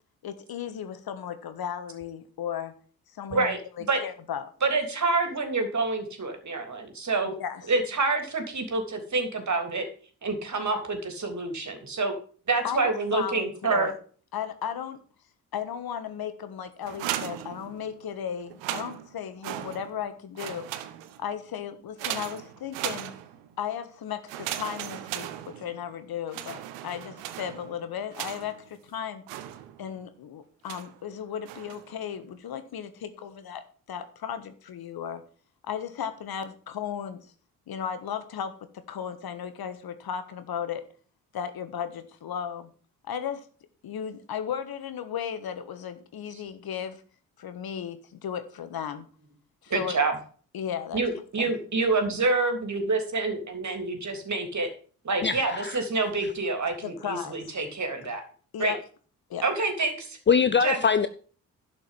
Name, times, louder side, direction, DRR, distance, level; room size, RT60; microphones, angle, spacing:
voice 1, 0.2-2.7 3.1-4.5 7.2-7.6 12.6-13.9 14.3-15.0 15.5-20.7 21.2-23.1 23.6-25.3 25.6-29.2 29.8-33.6 33.9-35.2 35.6-37.3 37.7-38.5 38.9-40.8 41.3-42.7 43.1-43.5 43.8-47.0 47.4-49.1 49.6-50.0 50.5-51.0 51.4-51.5 56.8-57.5 58.5-58.8 59.3-59.4, left 8 dB, 55° left, 10 dB, 1.4 m, -35 dB
voice 2, 4.6-7.3 7.7-9.8 10.2-12.1 12.5-13.9 49.7-50.1 50.9-54.7 55.0-58.2 58.6-58.7 59.4-60.2 60.6-60.8, right 3 dB, 40° right, 6 dB, 3.2 m, -27 dB
sound 1, 16.8-18.1 18.5-20.1 20.3-21.3 22.0-23.6 24.3-25.9 26.3-28.7 29.3-30.0 30.7-31.0 31.4-31.9, right 12 dB, 70° right, 1.1 m, -37 dB
voice 3, 55.2-55.8 60.3-61.1, left 6 dB, 25° left, 12 dB, 0.7 m, -22 dB
11.5 x 5.1 x 7.5 m, 0.42 s
hypercardioid pair, 40°, 45 cm